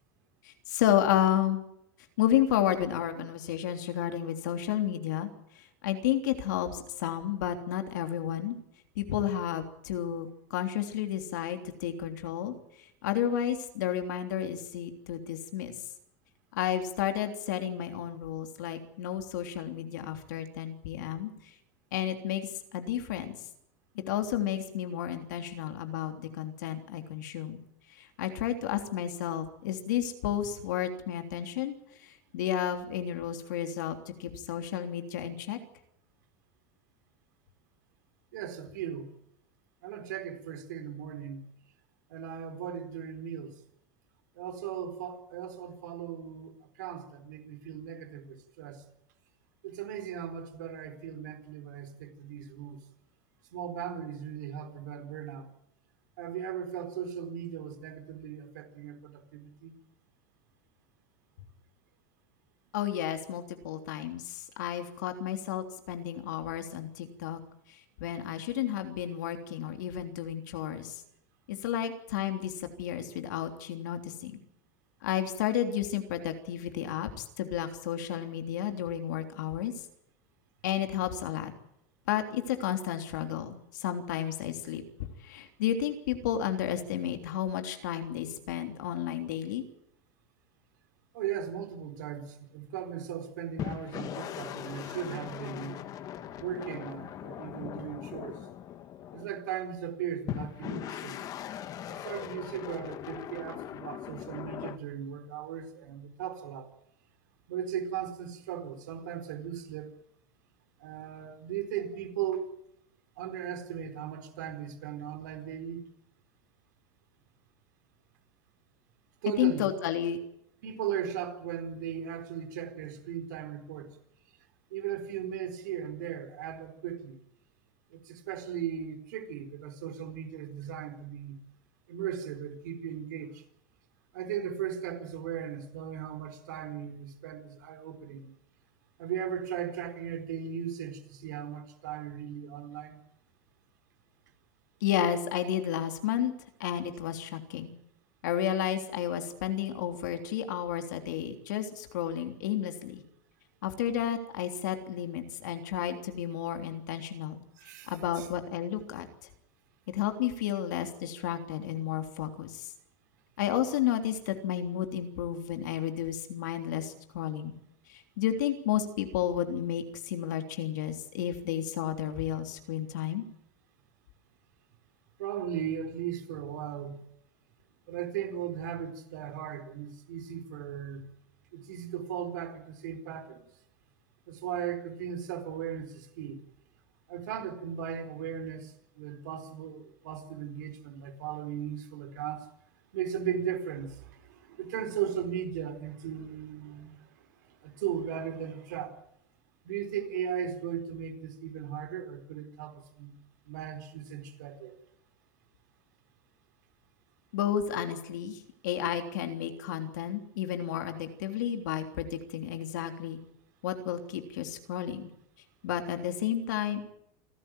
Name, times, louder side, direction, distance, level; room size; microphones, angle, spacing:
voice 1, 0.4-1.6 2.2-5.3 5.8-8.6 8.9-12.5 13.0-15.7 16.5-21.3 21.9-23.4 23.9-27.6 28.0-31.7 32.3-35.6 62.7-67.4 68.0-71.0 71.5-74.4 75.0-79.7 80.6-81.5 82.1-89.6 119.4-120.2 144.8-146.3 146.6-147.7 148.2-153.0 153.6-157.4 157.9-159.1 159.9-162.7 163.4-167.5 167.9-173.2 207.3-208.4 208.6-213.2 213.6-215.1 215.6-216.8, left 10 dB, 85° left, 3.4 m, -31 dB
voice 2, 38.3-39.1 39.8-41.5 42.1-43.6 44.4-48.8 49.6-52.8 53.5-55.5 56.2-59.7 91.1-95.8 96.4-98.4 99.1-101.3 101.9-106.7 107.5-109.9 110.8-112.5 113.2-115.9 119.2-119.7 120.6-124.0 124.7-127.2 127.9-131.4 131.9-133.4 134.1-138.3 139.0-143.0 157.6-158.3 175.2-177.0 177.9-181.1 181.5-183.5 184.3-186.4 187.1-192.5 192.9-198.9 199.6-203.2 203.5-204.7, right 9 dB, 85° right, 4.3 m, -37 dB
sound 1, 93.6-99.5 100.3-104.8, left 11 dB, 40° left, 1.5 m, -40 dB
27.5 x 13.0 x 9.2 m
supercardioid pair, 130°, 10 cm